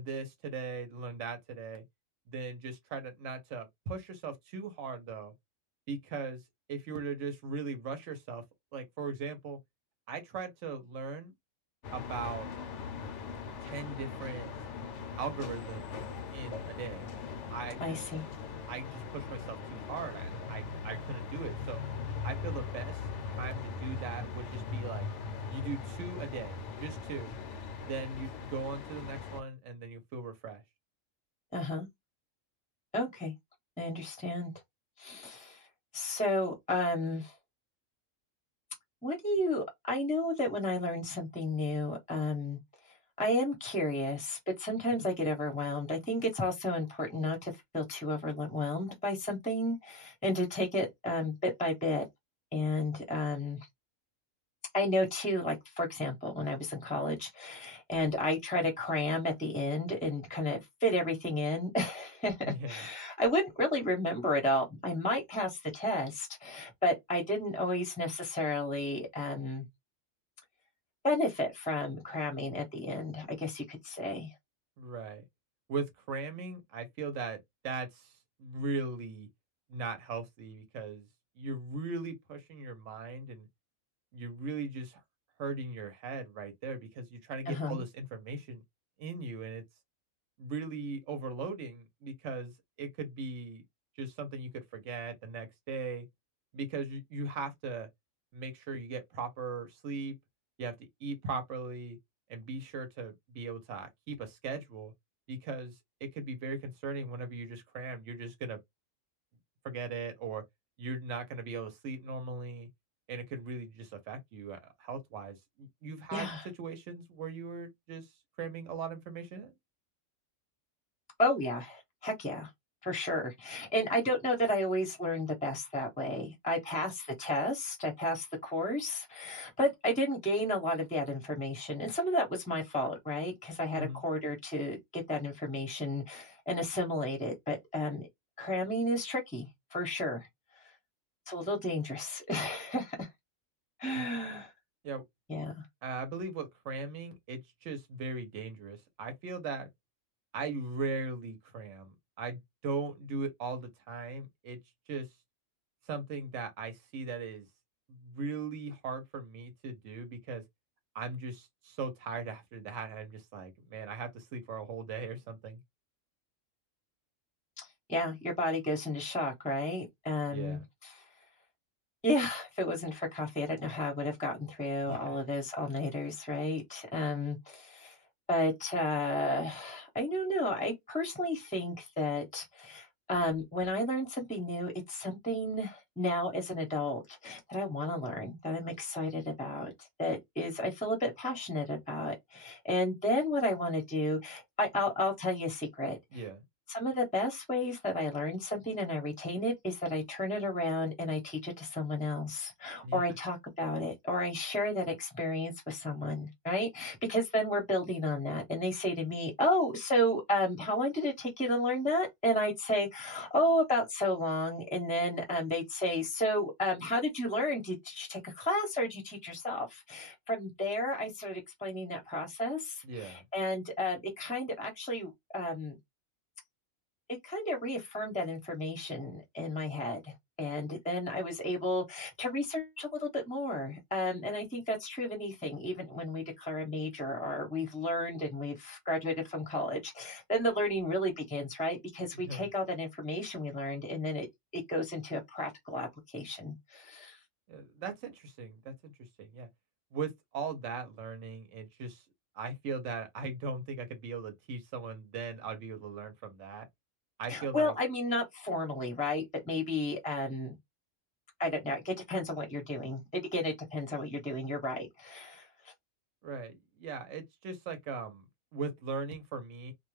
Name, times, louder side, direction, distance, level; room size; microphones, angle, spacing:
voice 1, 0.0-1.8 2.3-5.3 5.9-6.4 6.7-8.4 8.7-9.6 10.1-11.3 11.9-12.5 13.6-14.5 15.2-15.9 16.3-17.0 17.5-18.1 18.7-21.8 22.2-23.1 23.4-25.1 25.5-27.3 27.8-30.6 45.0-45.1 62.4-62.8 74.8-75.2 75.7-77.4 77.6-78.1 78.4-79.3 79.7-81.1 81.4-83.5 84.1-85.0 85.4-88.6 89.0-89.6 90.4-92.5 92.8-93.6 94.0-96.1 96.5-97.9 98.3-100.2 100.6-102.0 102.3-104.9 105.3-108.6 109.6-110.4 110.8-112.7 113.1-116.3 116.6-118.1 118.4-119.5 133.8-134.0 143.9-144.1 144.8-145.0 145.8-149.7 150.3-154.6 154.9-155.1 155.9-157.5 157.9-160.4 160.9-165.6 170.3-170.6 174.8-175.1 196.1-196.4 202.8-203.0 222.8-223.2 242.0-242.5 247.5-248.9 249.2-249.5 249.9-252.0 252.4-256.7 257.2-257.7 266.2-268.2 268.5-269.7, right 4 dB, 70° right, 1.0 m, -39 dB
sound 1, 11.8-29.4, left 5 dB, 70° left, 0.9 m, -40 dB
voice 2, 17.8-18.2 31.5-31.9 32.9-33.3 33.8-34.5 35.0-35.6 35.9-37.3 39.0-42.6 43.2-52.0 52.5-53.7 54.7-69.7 71.0-74.3 87.5-87.8 116.1-116.5 121.2-122.5 122.8-138.1 138.4-140.3 141.3-143.1 143.8-144.5 145.3-145.6 167.6-171.0 172.0-178.0 178.3-196.2 196.7-225.8 227.2-244.3 244.5-247.2 257.3-260.6 261.4-265.7, left 1 dB, 10° left, 0.6 m, -32 dB
2.4 x 2.2 x 3.1 m
omnidirectional pair, 1.4 m